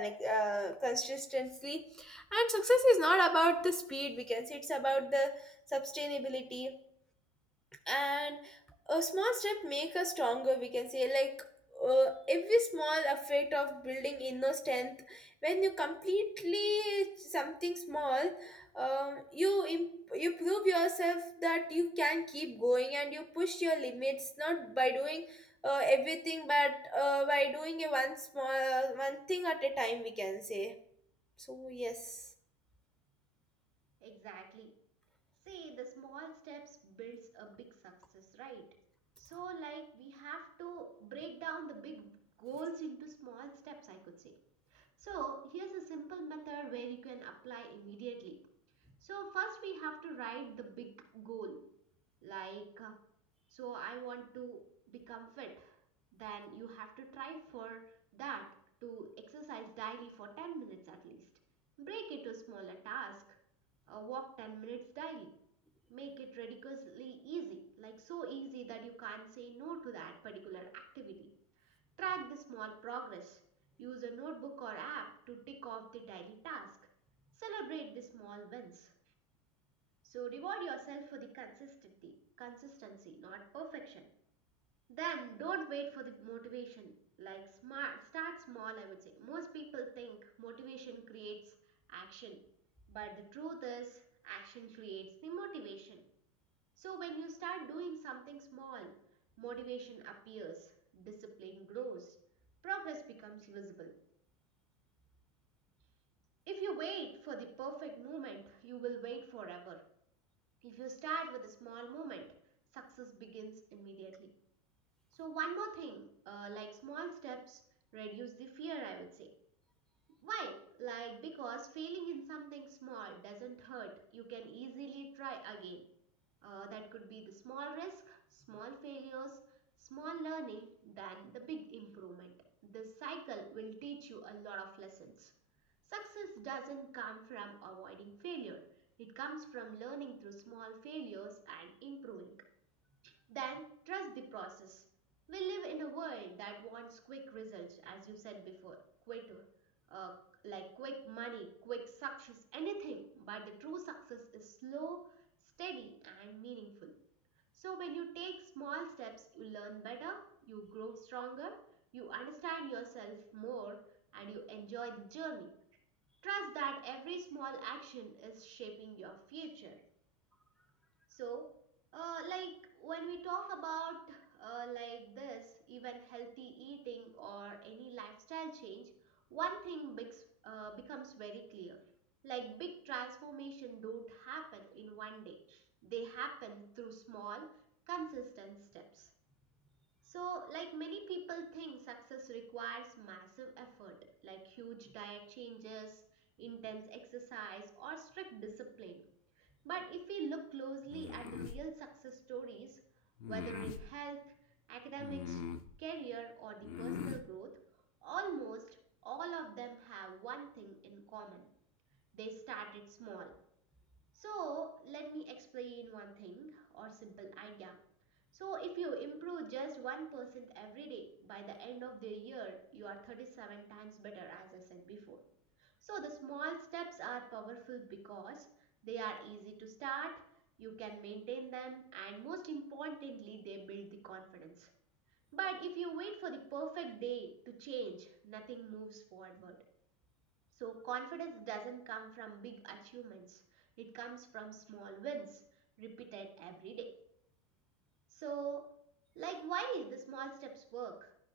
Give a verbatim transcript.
like uh, consistently. And success is not about the speed, we can say it's about the sustainability. And a small step make us stronger, we can say. Like uh, every small effort of building inner strength, when you completely something small, um, you imp- you prove yourself that you can keep going, and you push your limits, not by doing uh, everything, but uh, by doing a one small one thing at a time, we can say. So yes. Exactly. See, the small steps builds a big success, right? So like we have to break down the big goals into small steps, I could say. So here's a simple method where you can apply immediately. So first we have to write the big goal, like uh, so I want to become fit. Then you have to try for that to exercise daily for ten minutes at least. Break it to smaller tasks. Uh, walk ten minutes daily. Make it ridiculously easy, like so easy that you can't say no to that particular activity. Track the small progress. Use a notebook or app to tick off the daily task. Celebrate the small wins. So reward yourself for the consistency, consistency, not perfection. Then don't wait for the motivation. Like smart, start small, I would say. Most people think motivation creates action, but the truth is action creates the motivation. So when you start doing something small, motivation appears, discipline grows, progress becomes visible. If you wait for the perfect moment, you will wait forever. If you start with a small moment, success begins immediately. So, one more thing, uh, like small steps reduce the fear, I would say. Why? Like because failing in something small doesn't hurt, you can easily try again. Uh, that could be the small risk, small failures, small learning, then the big improvement. This cycle will teach you a lot of lessons. Success doesn't come from avoiding failure, it comes from learning through small failures and improving. Then trust the process. We live in a world that wants quick results, as you said before, quick, uh, like quick money, quick success, anything. But the true success is slow, steady, and meaningful. So when you take small steps, you learn better, you grow stronger, you understand yourself more, and you enjoy the journey. Trust that every small action is shaping your future. So, uh, like when we talk about uh, like this, even healthy eating or any lifestyle change, one thing bex- uh, becomes very clear. Like big transformation don't happen in one day. They happen through small, consistent steps. So, like many people think success requires massive effort, like huge diet changes, intense exercise, or strict discipline. But if we look closely at the real success stories, whether in health, academics, career, or the personal growth, almost all of them have one thing in common. They started small. So, let me explain one thing or simple idea. So, if you improve just one percent every day, by the end of the year, you are thirty-seven times better, as I said before. So the small steps are powerful because they are easy to start, you can maintain them, and most importantly, they build the confidence. But if you wait for the perfect day to change, nothing moves forward. So confidence doesn't come from big achievements, it comes from small wins repeated every day. So, like why the small steps work?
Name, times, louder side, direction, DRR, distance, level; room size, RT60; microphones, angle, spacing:
voice 1, 0.0-6.7 7.9-8.6 8.9-11.3 11.7-30.7 31.5-32.2, equal, ahead, 5 dB, 0.6 m, -33 dB
voice 2, 34.0-34.7 35.5-38.6 39.2-44.3 44.7-48.4 49.0-51.6 52.2-52.9 53.5-54.6 54.9-55.8 56.1-57.8 58.1-58.4 58.8-61.3 61.8-63.1 63.9-65.3 65.9-71.3 72.0-73.4 73.8-76.7 77.4-78.9 80.0-82.1 82.4-84.1 84.9-86.9 87.2-91.5 91.9-92.4 92.9-96.0 96.8-98.9 99.4-102.2 102.6-103.9 106.5-109.8 110.6-112.2 112.7-114.3 115.1-117.6 117.9-119.3 120.2-125.8 126.4-129.4 129.8-132.3 132.6-135.3 135.9-138.6 139.0-142.3 143.0-144.8 145.3-148.8 149.1-149.4 149.9-150.1 150.4-155.0 155.6-156.9 157.5-160.2 160.5-161.5 161.9-163.8 164.1-165.5 166.2-169.8 171.1-171.4 171.9-178.9 179.3-181.8 182.2-187.5 187.9-189.1 190.1-193.9 194.2-196.0 196.4-199.0 199.4-202.8 203.3-204.2 204.7-205.4 205.8-207.5 208.0-208.8 209.0-211.4 212.1-213.3 214.1-217.7 218.3-225.2 225.6-228.5 228.8-230.1 230.6-234.7 235.3-239.6 240.6-245.4 245.8-246.9 248.1-248.6 249.2-251.1, right 7 dB, 60° right, 3 dB, 2.0 m, -44 dB
sound 1, 200.9-201.6 203.2-203.8 205.0-205.7 206.6-207.2, left 7 dB, 70° left, 0.6 m, -42 dB
12.0 x 5.5 x 2.8 m, 0.70 s
hypercardioid pair, 105°, 18 cm